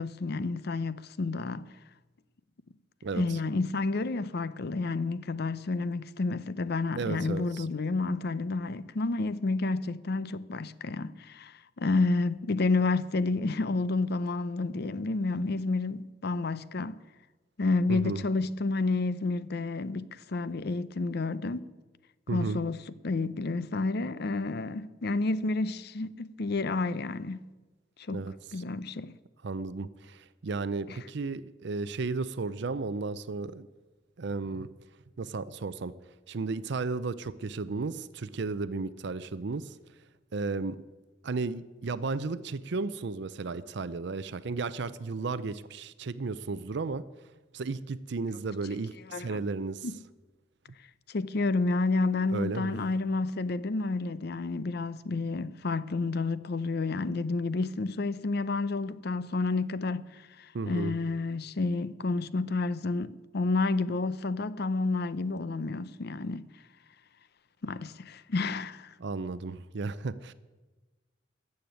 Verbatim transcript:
Diyorsun yani insan yapısında. E, Evet. yani insan görüyor farklı yani ne kadar söylemek istemese de ben ha- Evet, yani evet. Burdurluyum, Antalya daha yakın ama İzmir gerçekten çok başka ya. E, bir de üniversiteli olduğum zaman mı diye bilmiyorum, İzmir bambaşka. E, Hı bir de hı. çalıştım hani İzmir'de, bir kısa bir eğitim gördüm Hı hı. konsoloslukla ilgili vesaire. E, yani İzmir'in ş- bir yeri ayrı yani, çok Evet. güzel bir şey. Anladım. Yani peki e, şeyi de soracağım ondan sonra em, nasıl sorsam. Şimdi İtalya'da da çok yaşadınız. Türkiye'de de bir miktar yaşadınız. Em, Hani yabancılık çekiyor musunuz mesela İtalya'da yaşarken? Gerçi artık yıllar geçmiş. Çekmiyorsunuzdur ama mesela ilk gittiğinizde Çok böyle ilk çekiyorum. seneleriniz Çekiyorum yani, ya ben öyle buradan mi? ayrılma sebebim öyleydi yani, biraz bir farkındalık oluyor yani, dediğim gibi isim soy isim yabancı olduktan sonra ne kadar Hı hı. eee, şey konuşma tarzın onlar gibi olsa da tam onlar gibi olamıyorsun yani, maalesef. Anladım. Ya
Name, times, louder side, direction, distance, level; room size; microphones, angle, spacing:
voice 1, 0.0-1.7 3.2-17.0 17.6-21.7 22.3-27.5 28.1-29.2 30.9-31.0 49.1-49.4 49.8-50.0 51.1-66.5 67.6-68.9, left 3 dB, 60° left, 0.6 m, -30 dB
voice 2, 3.0-3.4 7.0-7.6 17.9-18.2 22.3-22.6 28.1-28.3 29.4-33.7 34.2-34.7 35.2-35.9 36.3-39.7 40.3-40.8 41.2-47.0 47.5-49.9 52.3-52.8 60.5-60.9 69.0-70.3, right 4 dB, 65° right, 0.5 m, -34 dB
14.0 x 7.9 x 10.0 m
head